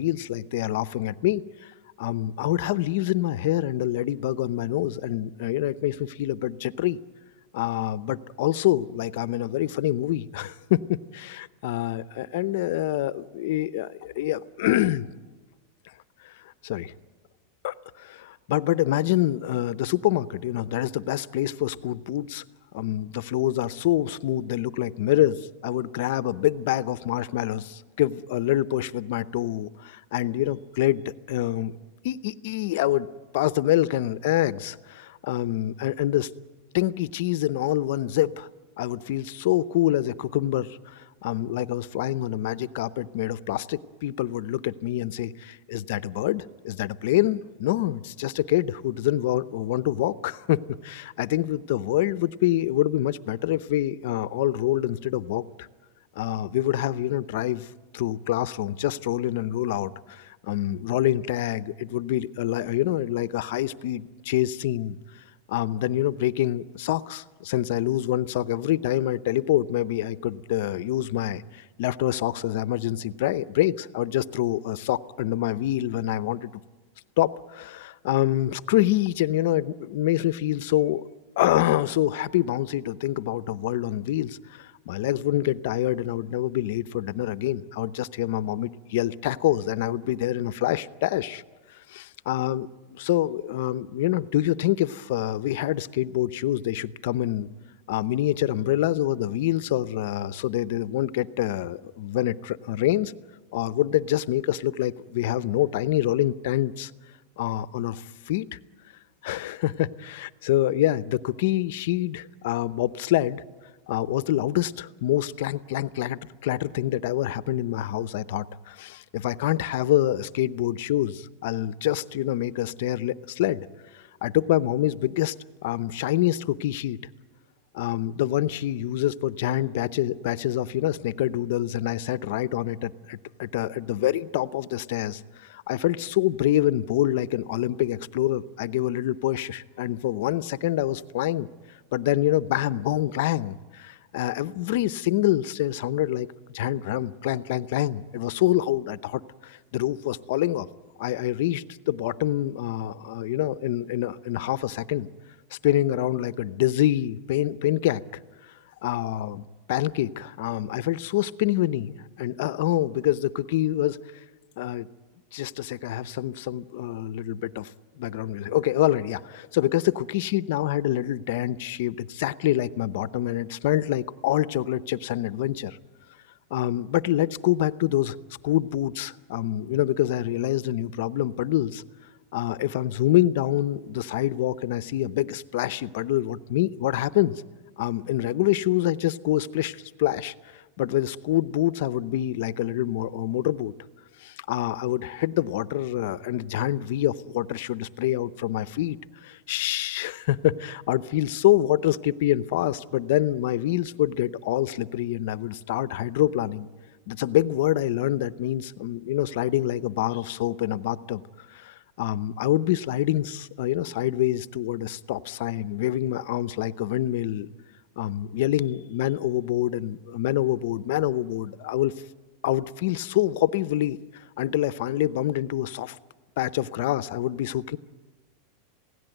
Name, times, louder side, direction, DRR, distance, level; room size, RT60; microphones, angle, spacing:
voice 1, 0.0-1.7 2.0-7.0 7.5-15.1 16.2-16.3 16.6-16.9 17.6-22.4 22.7-31.8 32.0-33.1 33.3-36.3 36.7-38.5 38.8-55.7 56.2-57.7 57.9-65.0 65.5-71.4 71.8-76.5 77.2-81.0 81.4-91.4 91.9-97.5 97.9-103.1 103.5-106.9 107.4-108.6 109.2-113.4 113.9-123.7 123.9-125.3 125.6-127.0 127.7-141.5 141.9-146.3 146.5-150.7 151.0-155.1 155.5-158.0 158.8-164.0 164.6-164.9 165.3-167.7 168.0-175.8 176.5-178.2 178.4-181.8 182.3-187.4 187.8-193.7 194.2-206.7 207.1-211.2 211.5-217.5 218.0-221.9 222.4-226.0 226.4-227.8, left 14 dB, 60° left, 16 dB, 0.7 m, -26 dB
27.5 x 17.0 x 9.1 m, 1.3 s
supercardioid pair, 165°, 0 cm